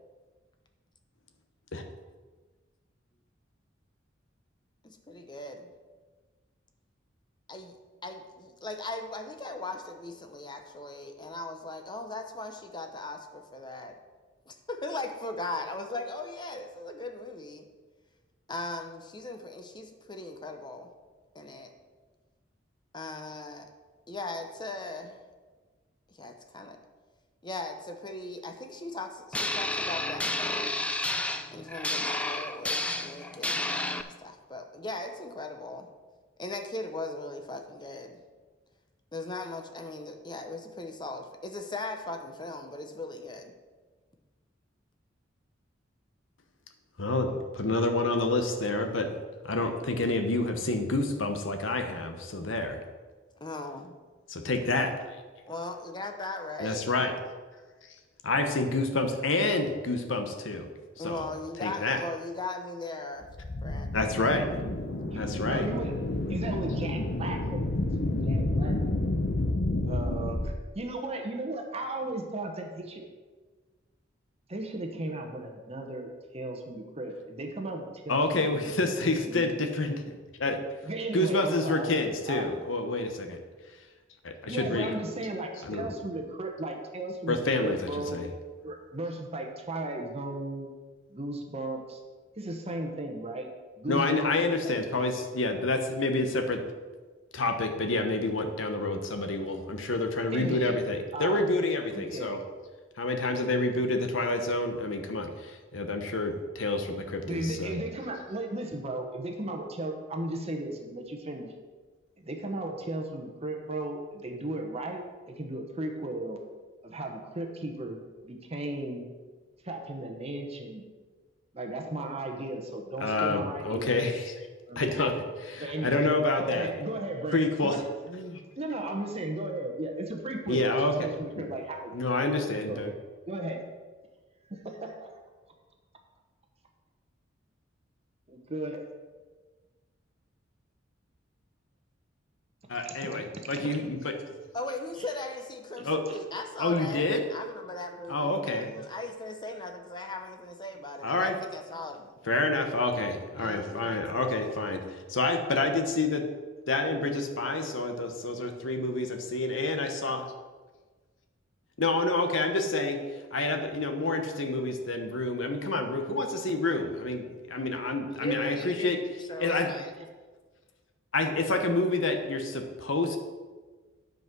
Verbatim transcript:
It's pretty good. I, I, like, I, I think I watched it recently, actually, and I was like, oh, that's why she got the Oscar for that. Like, forgot. I was like, oh, yeah, this is a good movie. Um, she's in, she's pretty incredible in it. Uh, yeah, it's a, yeah, it's kind of, yeah, it's a pretty, I think she talks, she talks about that in terms of how it was and stuff, but yeah, it's incredible. And that kid was really fucking good. There's not much, I mean, yeah, it was a pretty solid, it's a sad fucking film, but it's really good. Well, put another one on the list there, but I don't think any of you have seen Goosebumps like I have, so there. Oh. So take that. Well, you got that right. That's right. I've seen Goosebumps and Goosebumps two, so well, you take got, that. Well, you got me there, Brad. That's right. That's right. Is that with Jack Black? Jack Black. Uh, you know what? You know what? I always thought that they should. They should have came out with another Tales from the Crypt. If they come out with Tales. Oh, okay, wait, this is different. Uh, Goosebumps is for kids too. Well, wait a second. I, I should yeah, read. I'm just saying, like Tales from the Crypt, like Tales from the Crypt. Families, I should say. Versus like Twilight Zone, Goosebumps. It's the same thing, right? Goosebumps. No, I, I understand. It's probably yeah, but that's maybe a separate topic. But yeah, maybe one down the road somebody will. I'm sure they're trying to reboot everything. They're rebooting everything, so. How many times have they rebooted the Twilight Zone? I mean, come on. You know, I'm sure Tales from the Crypt is... If, uh, if they come out... Listen, bro. If they come out with Tales... I'm going to just say this and let you finish. If they come out with Tales from the Crypt, bro, if they do it right, they can do a prequel of how the Crypt Keeper became trapped in the mansion. Like, that's my idea, so don't... Um, my idea. Okay. I don't... I don't know about that. Go ahead, bro. Prequel. No, no, I'm just saying, go ahead. Yeah, it's a prequel. Yeah, okay. Like how no, I understand, but... Go ahead. Good. Uh, anyway, like you, but... Oh, wait, who said I didn't see Crimson oh, Peak? I saw oh, that. You did? I remember that movie. Oh, okay. I just didn't say nothing because I have anything to say about it. All right. I think I saw it. Fair enough. Okay. All right, fine. Okay, fine. So I, but I did see the... That and Bridge of Spies, so those, those are three movies I've seen, and I saw... No, no, okay, I'm just saying, I have, you know, more interesting movies than Room. I mean, come on, Room, who wants to see Room? I mean, I mean, I'm, I mean, I appreciate... It, I, I, it's like a movie that you're supposed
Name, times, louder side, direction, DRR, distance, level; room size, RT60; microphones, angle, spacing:
voice 1, 4.8-5.7 7.5-7.8 8.0-13.9 14.5-17.6 18.5-20.9 21.3-21.7 22.9-23.7 24.1-25.2 26.1-26.8 27.4-30.9 31.5-35.9 36.4-38.2 39.1-43.5 53.4-53.9 55.5-57.1 61.0-63.3 63.6-64.2 144.5-147.0 147.3-152.0 153.3-154.0 168.2-168.9 169.3-169.9, left 2 dB, 25° left, 5 dB, 0.9 m, -38 dB
sound 1, 29.3-34.0, left 2 dB, 5° left, 0.4 m, -31 dB
voice 2, 47.0-49.1 49.4-52.8 54.3-54.9 56.6-57.1 58.2-60.7 61.0-61.3 61.6-62.0 63.9-64.5 65.1-65.7 78.1-80.0 80.4-80.6 81.1-83.4 84.2-84.9 85.6-85.9 87.3-88.3 93.9-96.6 97.3-102.4 103.0-107.8 123.0-124.4 124.8-125.1 125.4-126.7 127.3-127.8 128.1-128.4 130.5-130.9 131.4-131.5 131.9-132.9 142.7-144.1 145.8-146.0 146.6-147.2 148.1-148.7 151.0-151.4 152.3-156.2 156.7-160.2 161.8-163.0 163.3-169.0 169.4-169.7 171.1-173.2, left 2 dB, 90° left, 6 dB, 1.1 m, -28 dB
sound 2, 63.2-70.5, left 1 dB, 55° left, 0.9 m, -30 dB
voice 3, 65.1-66.0 66.3-67.6 68.2-68.8 69.8-73.0 74.5-78.8 79.2-79.7 80.9-81.9 82.3-82.6 84.5-88.2 88.6-90.7 91.1-92.0 92.4-93.5 93.8-94.8 100.3-100.8 101.1-101.5 101.9-102.3 107.2-111.5 112.2-116.4 116.8-119.0 119.6-120.8 121.5-124.0 124.7-125.1 125.6-126.1 126.4-127.8 128.6-130.7 131.0-131.9 132.4-133.0 133.3-133.6 134.5-135.1 138.3-138.8 142.8-143.2 143.5-143.6 145.8-146.2, right 2 dB, 35° right, 3 dB, 1.0 m, -36 dB
9.5 x 5.2 x 6.1 m, 1.4 s
head